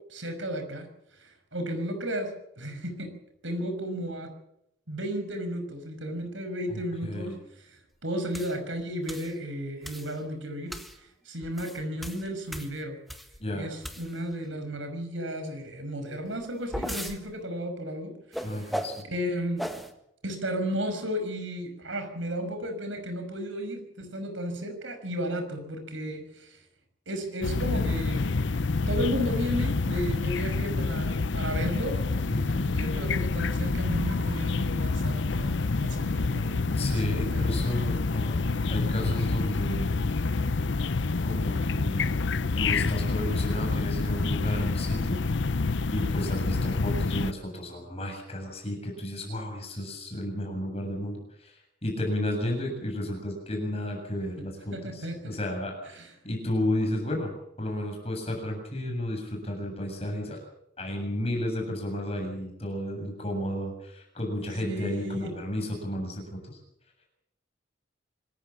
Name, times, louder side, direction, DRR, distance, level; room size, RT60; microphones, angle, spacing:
voice 1, 0.1-0.9 1.2-3.1 3.4-4.3 4.9-13.0 13.5-18.8 19.0-19.7 20.2-26.6 27.1-28.4 28.9-31.9 32.7-37.6 54.8-55.4 56.0-56.1 64.6-65.3, equal, 80° right, 6 dB, 6.0 m, -34 dB
voice 2, 6.7-7.4 13.4-13.7 18.4-19.0 32.3-32.6 36.8-38.4 38.7-40.1 41.2-42.2 42.6-45.2 45.9-60.4 60.8-66.6, left 1 dB, 30° left, 2 dB, 7.5 m, -32 dB
Broom Medley, 8.3-8.6 9.1-9.3 9.8-10.2 10.7-11.0 11.4-13.4 13.8-14.3 16.2-17.2 18.3-19.0 19.6-19.9, equal, ahead, 1.6 m, -36 dB
sound 1, 27.4-47.3, left 3 dB, 70° left, 0.7 m, -27 dB
26.0 x 15.0 x 7.3 m, 0.79 s
head